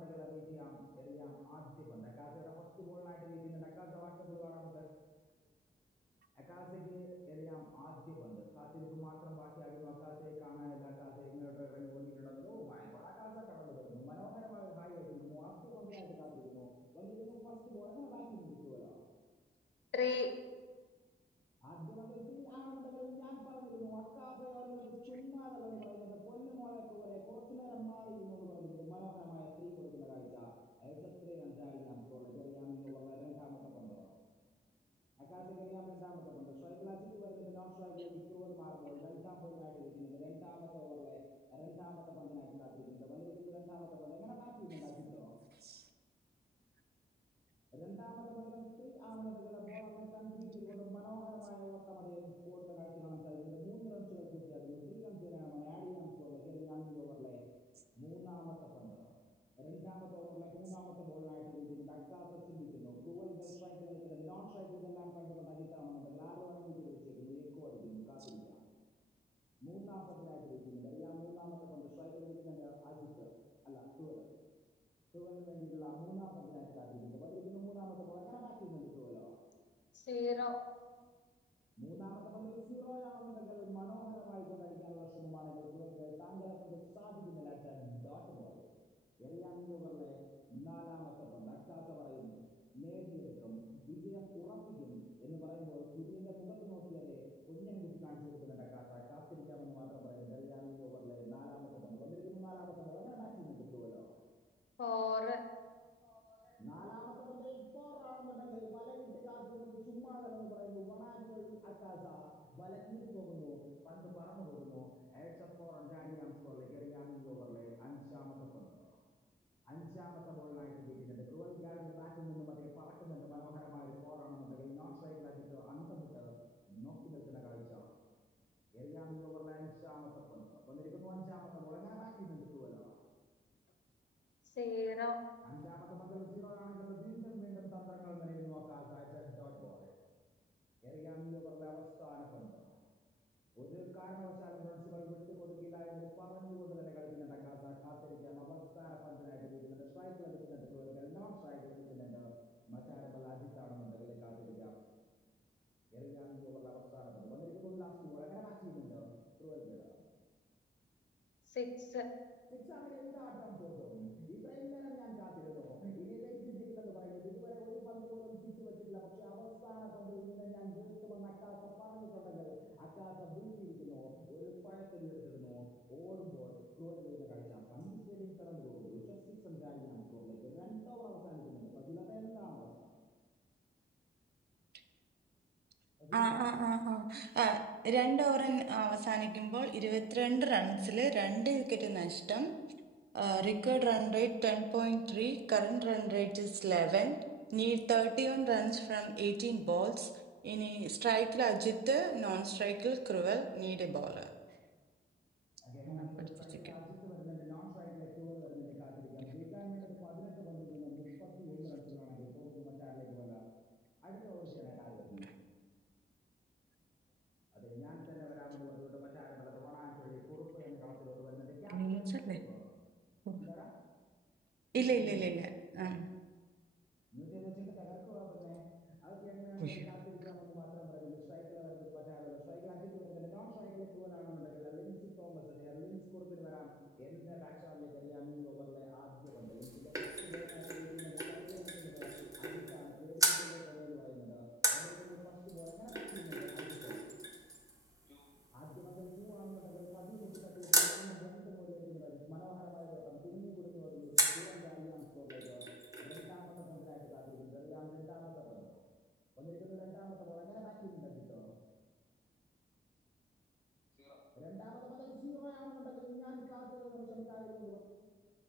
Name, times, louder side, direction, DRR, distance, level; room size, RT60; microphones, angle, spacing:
voice 1, 0.0-4.9 6.3-19.0 21.6-34.1 35.2-41.2 41.5-45.3 47.7-57.4 57.9-59.1 59.6-68.6 69.6-73.3 73.6-74.3 75.1-79.4 81.8-88.7 89.2-90.2 90.5-92.5 92.7-104.2 106.0-119.0 119.6-126.3 126.7-127.9 128.7-133.0 134.8-139.9 140.8-142.8 143.5-152.3 152.7-154.8 155.9-159.1 159.4-159.9 161.8-161.9 162.2-182.9 186.0-186.6 187.5-188.0 205.6-213.5 214.0-215.3 217.5-222.7 223.4-223.7 224.7-225.3 225.8-225.9 227.1-247.1 248.1-248.2 248.5-255.7 256.0-258.8 259.4-261.5 264.0-267.8, equal, 10° left, -6 dB, 0.9 m, -49 dB
voice 2, 19.9-20.3 80.1-80.5 104.8-105.4 134.6-135.2 161.6-161.7 161.9-162.1, left 4 dB, 75° left, 7 dB, 0.6 m, -35 dB
voice 3, 186.1-192.5 193.1-197.2 197.5-200.1 200.4-204.3 205.9-206.3 221.7-222.0 222.3-222.4 223.3-223.4 224.7-225.5 225.7-226.1 229.6-229.9, right 6 dB, 60° right, 10 dB, 0.4 m, -33 dB
sound 1, 239.3-242.9 243.2-243.4 244.6-251.0 254.2-254.5 255.0-255.1 255.3-256.3 256.6-256.7, right 1 dB, 20° right, 0.8 m, -38 dB
5.3 x 4.5 x 4.4 m, 1.4 s
wide cardioid pair, 100°, 19 cm